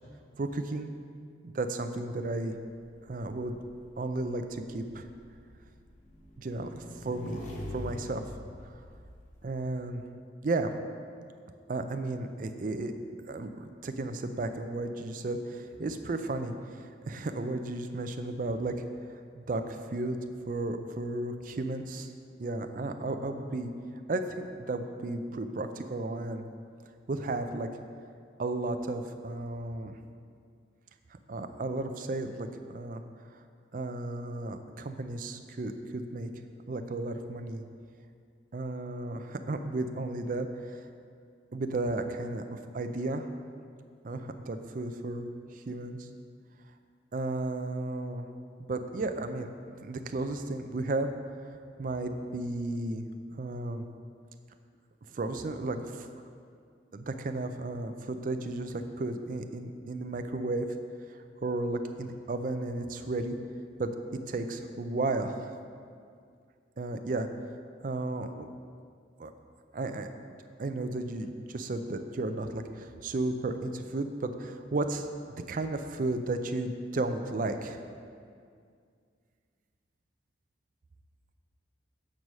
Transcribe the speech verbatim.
For cooking, that's something that I uh, would only like to keep, you know, like for me, for myself. And yeah, uh, I mean, it, it, uh, taking a step back on what you just said, it's pretty funny what you just mentioned about like dog food for for humans. Yeah, I, I, I would be. I think that would be pretty practical and would have like a lot of um, uh, a lot of sales. Like uh, uh, companies could could make like a lot of money uh, with only that, with a kind of idea, uh, dog food for humans. Uh, but yeah, I mean, the closest thing we have might be um, frozen, like f- that kind of uh, food that you just like put in, in, in the microwave or like in the oven and it's ready, but it takes a while. Uh, yeah, uh, I, I I know that you just said that you're not like super into food, but what's the kind of food that you don't like?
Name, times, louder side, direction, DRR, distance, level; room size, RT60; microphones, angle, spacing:
voice 1, 0.4-0.9 1.4-2.6 3.1-3.5 4.0-5.1 6.4-7.4 7.7-8.2 8.6-8.8 9.4-10.0 10.4-10.7 11.7-12.9 13.3-18.8 19.3-20.2 20.5-22.1 22.4-23.7 24.1-26.4 27.1-27.7 28.4-30.0 31.1-33.0 33.3-33.4 33.7-36.3 36.7-37.6 38.5-40.8 41.5-43.3 44.0-46.1 47.1-48.3 48.7-51.1 51.8-53.1 53.4-53.9 55.0-56.1 56.9-60.7 61.1-63.4 63.8-63.9 64.3-65.5 66.8-67.3 67.8-68.5 69.2-69.3 69.7-70.1 70.6-75.1 75.5-77.8, right 2 dB, 45° right, 7 dB, 0.4 m, -34 dB
Motorcycle / Engine, 2.6-9.6, left 1 dB, 40° left, 0.9 m, -45 dB
7.6 x 4.7 x 5.4 m, 2.2 s
head